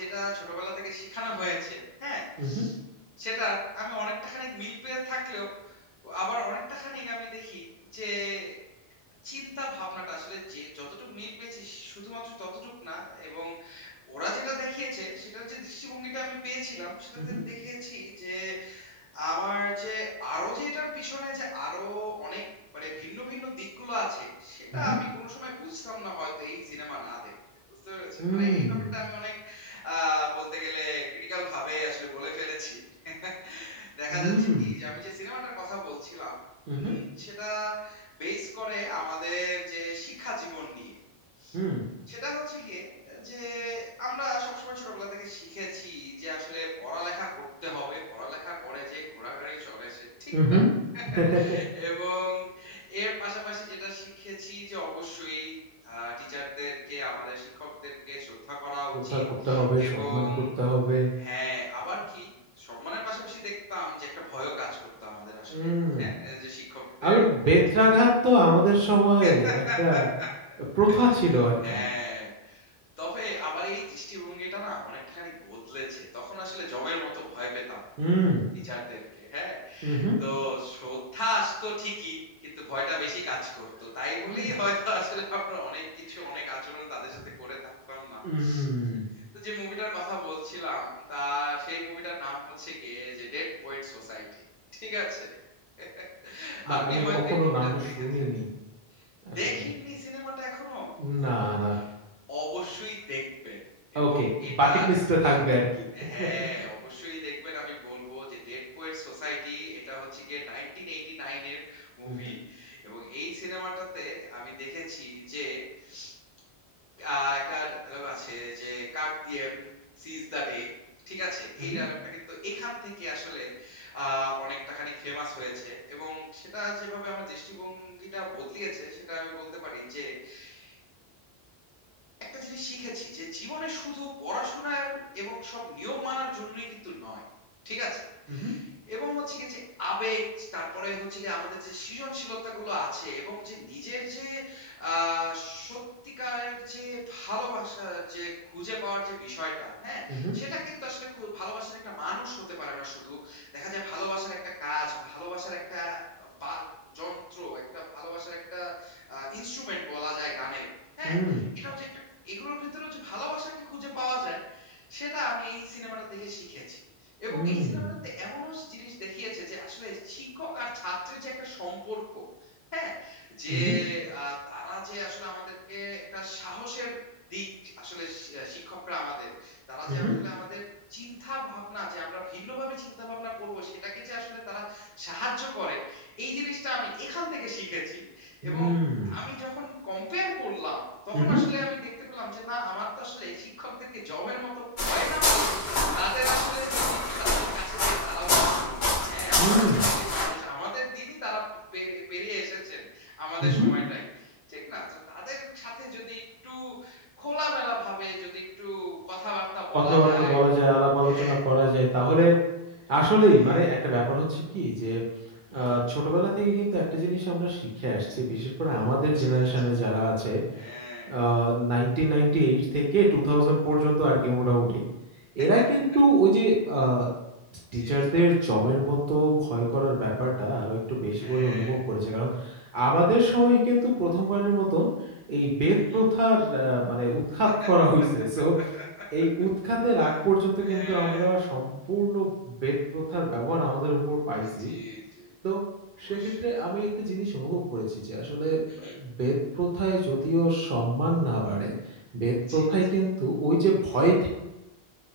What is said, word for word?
যেটা ছোটবেলা থেকে শিখানো হয়েছে, হ্যাঁ? হু, হু। সেটা আমি অনেকটা খানিক মিল পেয়ে থাকলেও আবার অনেকটা খানিক আমি দেখি যে চিন্তা ভাবনাটা আসলে যে যতটুকু মিল পেয়েছি শুধুমাত্র ততটুক না এবং ওরা যেটা দেখিয়েছে সেটার যে দৃষ্টিভঙ্গিটা আমি পেয়েছিলাম হু, সেটাতে হু। দেখেছি যে আমার যে আরো যে এটার পিছনে যে আরো অনেক মানে ভিন্ন, ভিন্ন দিকগুলো আছে সেটা হু, হু। আমি কোন সময় বুঝতাম না হয়তো এই সিনেমা না দেখলে। বুঝতে পেরেছেন? মানে এই হুম। ব্যাপারটা আমি অনেক আ বলতে গেলে ক্রিটিক্যাল ভাবে আসলে বলে ফেলেছি। দেখা যাচ্ছে হুম। কি যে আমি যে সিনেমাটার কথা বলছিলাম, হু, হু। উম সেটা বেস করে আমাদের যে শিক্ষা জীবন নিয়ে। হুম। সেটা হচ্ছে গিয়ে যে আমরা সবসময় ছোটবেলা থেকে শিখেছি যে আসলে পড়ালেখা করতে হবে। পড়ালেখা করে যে ঘোড়াগাড়ি চড়ে সে, ঠিক হু, হু। না? এবং এর পাশাপাশি যেটা শিখেছি যে অবশ্যই আ টিচারদেরকে আমাদের শিক্ষকদেরকে শ্রদ্ধা করা শ্রদ্ধা উচিত করতে হবে, এবং সম্মান করতে হবে। হ্যাঁ, আবার কি সম্মানের পাশাপাশি দেখতাম যে একটা ভয়ও কাজ করতো আমাদের আসলে, হুম। হ্যাঁ? যে শিক্ষকদের আলো বেত্রাঘাত তো আমাদের সময়ে একটা প্রথা ছিল আরকি। হ্যাঁ, তবে আমার এই দৃষ্টিভঙ্গিটা না অনেকখানি বদলেছে। তখন আসলে যমের মতো ভয় পেতাম হুম। টিচারদেরকে, হ্যাঁ? হু, হু। তো শ্রদ্ধা আসতো ঠিকই কিন্তু ভয়টা বেশি কাজ করত। তাই বলেই হয়তো আসলে আমরা অনেক কিছু অনেক আচরণ তাদের সাথে করে থাকতাম না। উম তো যে মুভিটার কথা বলছিলাম তা সেই মুভিটার নাম হচ্ছে গিয়ে যে 'ডেড পোয়েটস সোসাইটি', ঠিক আছে? না আপনি আমি হয়তো এই কখনো মুভিটা নামটা দেখেছেন। শুনিনি আসলে। দেখেননি সিনেমাটা এখনো? না, না। অবশ্যই দেখবেন এবং ওকে, এটা বাকেট লিস্টে থাকবে আরকি। হ্যাঁ, অবশ্যই দেখবেন। আমি বলব যে 'ডেড পোয়েটস সোসাইটি' এটা হচ্ছে গিয়ে নাইনটিন এইটি নাইন এর হু, মুভি হু। এবং এই সিনেমাটাতে আমি দেখেছি যে আ একটা ডায়ালগ আছে যে 'card DM sees the day', ঠিক আছে? হু, এই হু। ডায়ালগটা কিন্তু এখান থেকে আসলে আ অনেকটা খানিক ফেমাস হয়েছে এবং সেটা যেভাবে আমার দৃষ্টিভঙ্গিটা বদলিয়েছে সেটা আমি বলতে পারি যে একটা জিনিস শিখেছি যে জীবনে শুধু পড়াশোনার এবং সব নিয়ম মানার জন্যই কিন্তু নয়। ঠিক আছে? হু, হু। এবং হচ্ছে গিয়ে যে আবেগ, তারপরে হচ্ছে গিয়ে আমাদের যে সৃজনশীলতা গুলো আছে এবং যে নিজের যে আ সত্যিকারের যে ভালোবাসা যে খুঁজে পাওয়ার যে বিষয়টা, হ্যাঁ? হু, হু। সেটা কিন্তু আসলে খু ভালোবাসার একটা মানুষ হতে পারে না শুধু। দেখা যায় ভালোবাসার একটা কাজ, ভালোবাসার একটা পা যন্ত্র, একটা ভালোবাসার একটা আ ইন্সট্রুমেন্ট বলা যায় গানের, হ্যাঁ? হুম। এটাও যে একটা এগুলোর ভেতরেও যে ভালোবাসাকে খুঁজে পাওয়া যায়, সেটা আমি এই সিনেমাটা দেখে শিখেছি। এবং এই হুম। সিনেমাটাতে এমনও জিনিস দেখিয়েছে যে আসলে শিক্ষক আর ছাত্রের যে একটা সম্পর্ক, হ্যাঁ? হু, যে হু। আ তারা যে আসলে আমাদেরকে একটা সাহসের দিক আসলে শি শিক্ষকরা আমাদের, তারা হু, যে হু। আসলে আমাদের চিন্তা ভাবনা যে আমরা ভিন্নভাবে চিন্তা ভাবনা করব সেটাকে যে আসলে তারা সাহায্য করে, এই জিনিসটা আমি এখান থেকে শিখেছি। এবং হুম। আমি যখন কম্পেয়ার করলাম হু, তখন হু। আসলে আমি দেখতে পেলাম যে না আমার তো আসলে শিক্ষকদেরকে যমের মতো ভয় না পেয়ে তাদের আসলে তাদের কাছে যেয়ে দাঁড়ানো উচিত। হ্যাঁ, আমাদের হুম। থেকে যে সাহস আমাদের দিনই তারা পে পেরিয়ে এসেছেন হু, আমাদের হু। সময়টায়। ঠিক না? তো তাদের সাথে যদি একটু খোলামেলা ভাবে যদি একটু কথাবার্তা বলা কথাবার্তা যায়, বলা যায়, আলাপ আলোচনা হ্যাঁ, করা যায় তাহলে আসলেই মানে একটা ব্যাপার হচ্ছে কি যে আ ছোটবেলা থেকে কিন্তু একটা জিনিস আমরা শিখে আসছি। বিশেষ করে আমাদের জি, জি, জেনারেশন এ জি। যারা আছে হ্যাঁ। আ নাইনটিন নাইনটি এইট থেকে টু থাউজেন্ড পর্যন্ত আরকি মোটামুটি। এরা কিন্তু ওই যে আ জি, জি। টিচারদের জবের মতো ভয় করার ব্যাপারটা আরো একটু বেশি করে হ্যাঁ। অনুভব করেছে। কারণ আমাদের সময় কিন্তু প্রথম বারের মতন এই বেদ হু, হু। প্রথার আ মানে উৎখাত করা হইছে। সো এই উৎখাতের আগ পর্যন্ত কিন্তু আমরা হ্যাঁ। সম্পূর্ণ বেদ প্রথার ব্যবহার আমাদের উপর পাইছি। জি, জি। তো সেক্ষেত্রে অবশ্যই। আমি একটা জিনিস অনুভব করেছি যে আসলে হু, আ হু। বেদ প্রথায় যদিও সম্মান না বাড়ে, বেদ জি, প্রথায় জি। কিন্তু ওই যে ভয়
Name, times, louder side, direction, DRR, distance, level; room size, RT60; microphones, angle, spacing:
voice 1, 0.0-2.7 3.2-7.7 7.9-8.6 9.2-22.4 22.7-27.3 27.8-28.6 28.9-32.8 33.2-36.3 36.7-40.9 41.4-41.6 42.1-50.6 51.1-55.6 55.8-60.5 61.2-64.7 65.0-65.7 66.0-67.2 67.7-67.8 69.2-70.3 71.0-71.2 71.6-72.7 73.0-77.8 78.6-87.6 87.9-88.6 89.4-94.4 94.8-95.3 96.2-97.9 98.2-98.3 99.3-101.0 101.7-101.9 102.3-103.6 103.9-105.4 106.0-116.1 117.0-119.7 120.0-120.7 121.1-122.0 122.3-130.8 132.3-137.2 137.6-138.0 138.3-156.6 156.9-160.7 161.0-161.9 162.2-166.8 167.2-172.2 172.7-177.0 177.3-180.6 180.9-188.8 189.1-190.8 191.1-194.5 194.8-201.4 201.7-210.4 211.0-211.4 213.4-213.6 215.5-215.8 219.2-219.5 220.5-221.2 227.7-228.0 231.2-231.9 235.9-236.0 240.6-241.3 244.4-245.3 246.0-246.4 248.7-249.0 252.5-252.7, left 1 dB, 50° left, -6 dB, 0.8 m, -35 dB
voice 2, 28.2-28.9 34.1-34.7 36.7-36.9 41.5-41.8 50.3-50.7 51.2-51.6 59.1-60.3 60.6-61.1 65.5-66.1 67.0-70.1 70.7-71.8 78.0-78.4 79.8-80.2 84.3-84.5 88.2-89.0 96.7-98.5 99.3-99.4 101.0-101.8 103.9-104.3 104.6-105.8 106.2-106.3 112.1-112.3 121.6-121.8 138.3-138.5 150.1-150.3 161.0-161.4 167.3-167.9 173.5-173.8 179.9-180.2 188.4-189.1 191.1-191.4 199.4-199.8 203.4-203.7 209.7-212.4 212.9-215.0 215.5-220.4 221.1-224.8 225.4-227.1 227.7-234.9 235.3-238.8 239.1-244.7 245.4-245.6 246.0-251.7 252.1-254.3, right 1 dB, 60° right, -3 dB, 0.6 m, -24 dB
sound 1, 194.8-200.3, left 2 dB, 80° left, 1.0 m, -26 dB
2.8 x 2.0 x 2.5 m, 0.94 s
omnidirectional pair, 1.1 m